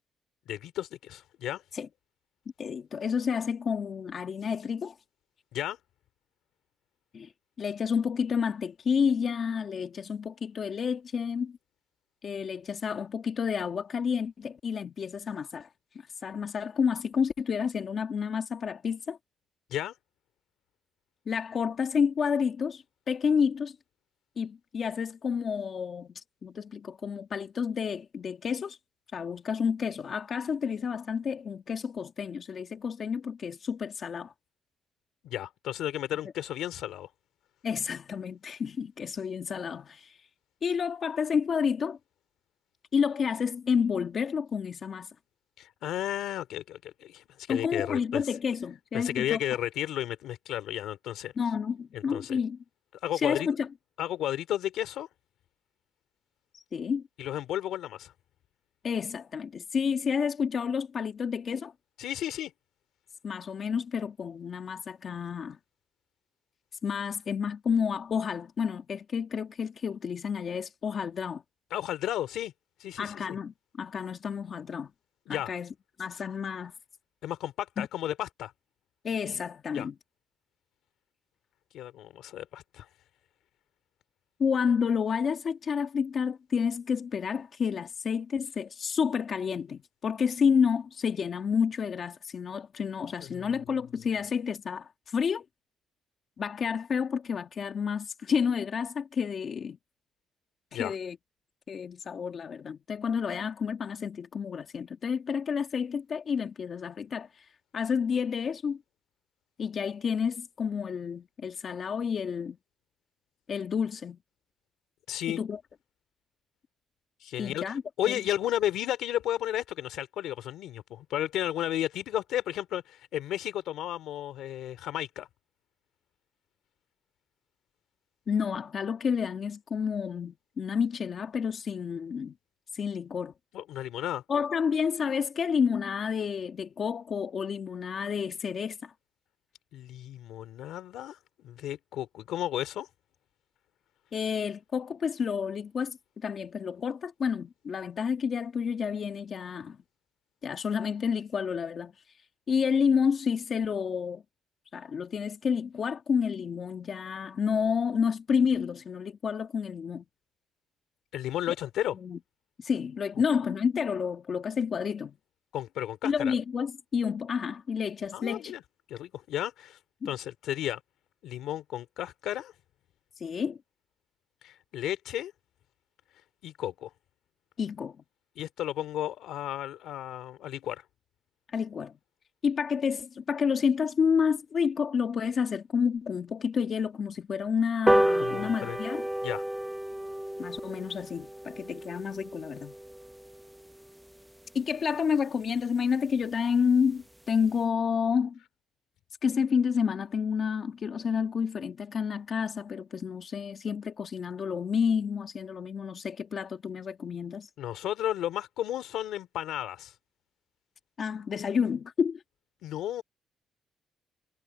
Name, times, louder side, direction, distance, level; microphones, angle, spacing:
voice 1, 0.5-1.6 5.5-5.8 19.7-19.9 35.2-37.1 45.6-48.2 48.9-51.3 51.9-52.4 53.0-53.5 54.0-55.1 57.2-58.1 62.0-62.5 71.7-72.5 72.8-73.4 75.3-75.5 77.2-78.5 79.7-79.9 81.7-82.9 93.2-93.5 100.7-100.9 115.1-115.4 117.2-125.3 133.5-134.2 139.7-142.9 161.1-162.0 165.5-166.3 168.1-168.6 168.9-169.8 170.0-170.8 171.2-172.5 174.4-175.3 176.4-176.9 178.4-180.8 188.2-188.8 189.2-189.4 207.6-209.9 212.6-213.0, left 12 dB, 85° left, 2.8 m, -33 dB
voice 2, 2.6-5.0 7.1-7.3 7.6-11.6 12.2-15.7 16.2-19.2 21.3-23.8 24.4-28.8 29.1-34.3 37.6-40.2 40.6-42.0 42.9-45.1 47.5-49.4 51.4-52.6 53.1-53.7 56.5-57.0 58.8-61.7 63.2-65.6 66.8-71.4 73.0-74.9 75.3-75.7 76.0-76.7 77.8-77.9 79.0-79.9 84.4-95.5 96.4-99.8 100.7-101.2 101.7-107.5 107.7-108.8 109.6-112.6 113.5-114.2 115.3-115.6 117.4-117.8 118.1-118.2 128.3-132.3 132.7-133.3 134.3-138.9 144.1-149.8 150.4-151.9 152.5-154.2 154.7-160.0 162.0-162.2 162.6-165.2 166.0-168.5 170.0-170.1 173.2-173.6 177.6-178.0 181.5-181.9 182.4-189.1 190.4-192.7 194.5-198.4 199.2-207.5 211.0-212.2, left 6 dB, 50° left, 1.8 m, -30 dB
sound 1, 187.9-194.6 195.0-195.1 195.4-195.6 195.8-195.9 196.2-196.3 196.6-196.9 197.3-197.4, right 1 dB, 5° right, 0.8 m, -31 dB
cardioid pair, 90°, 0 cm